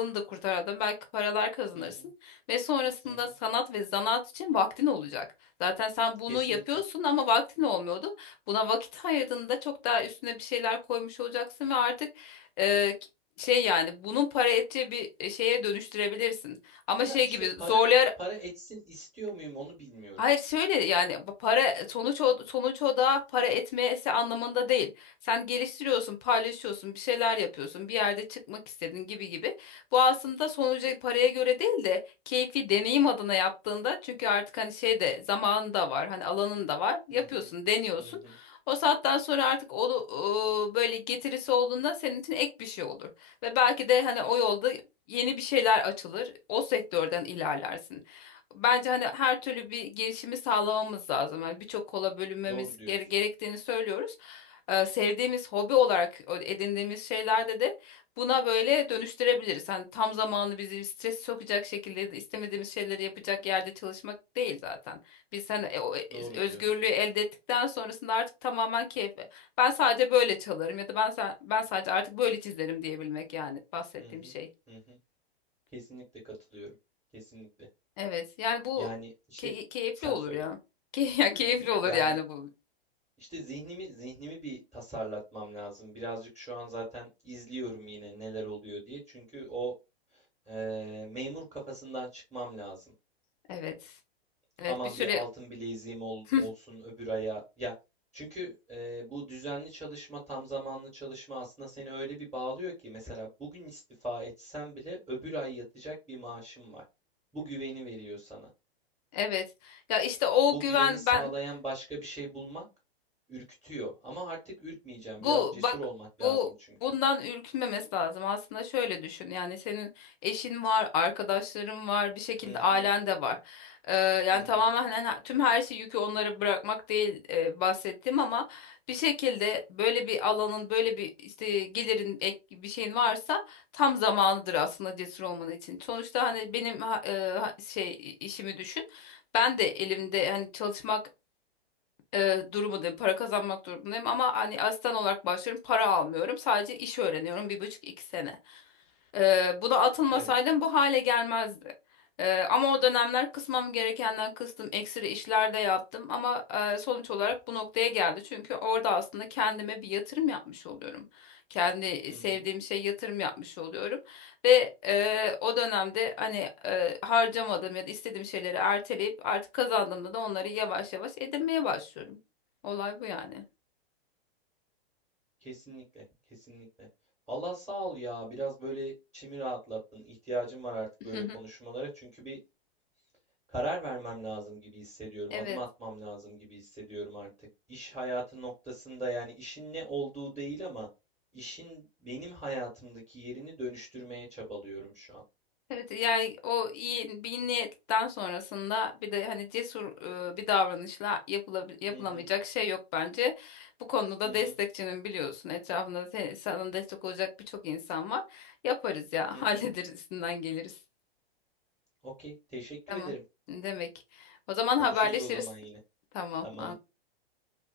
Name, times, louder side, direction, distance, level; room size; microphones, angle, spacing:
voice 1, 0.0-5.3 5.6-12.9 13.4-18.1 20.2-32.0 32.3-44.8 45.1-65.0 65.3-74.5 78.0-78.9 79.4-80.6 80.9-82.5 93.5-93.9 94.6-94.7 95.0-95.2 96.3-96.4 109.1-111.3 115.2-115.7 116.2-116.5 116.8-141.0 142.1-148.6 149.1-151.7 152.2-172.2 172.6-173.4 181.1-181.4 185.3-185.6 195.7-210.7 212.9-213.1 213.5-213.9 214.2-215.4 216.1-216.7, left 7 dB, 40° left, 0.6 m, -29 dB
voice 2, 1.7-2.1 3.0-3.3 6.3-6.6 17.0-17.8 18.2-20.2 37.1-37.5 38.0-38.4 52.5-53.0 66.1-66.6 74.0-74.3 74.7-75.0 75.7-76.7 77.1-77.7 78.8-79.5 79.9-80.4 81.5-81.6 81.8-82.2 83.2-89.7 90.1-92.8 94.7-97.7 98.1-106.8 107.3-108.5 110.5-112.6 113.3-116.8 122.4-122.9 124.3-124.7 150.1-150.3 162.1-162.4 175.4-176.0 176.3-176.9 177.3-182.4 183.5-190.9 191.3-195.2 201.9-202.3 204.2-204.5 209.3-209.6 212.0-213.2 214.8-215.8 216.4-216.8, right 1 dB, 10° right, 1.0 m, -39 dB
2.5 x 2.4 x 2.2 m
hypercardioid pair, 110°, 31 cm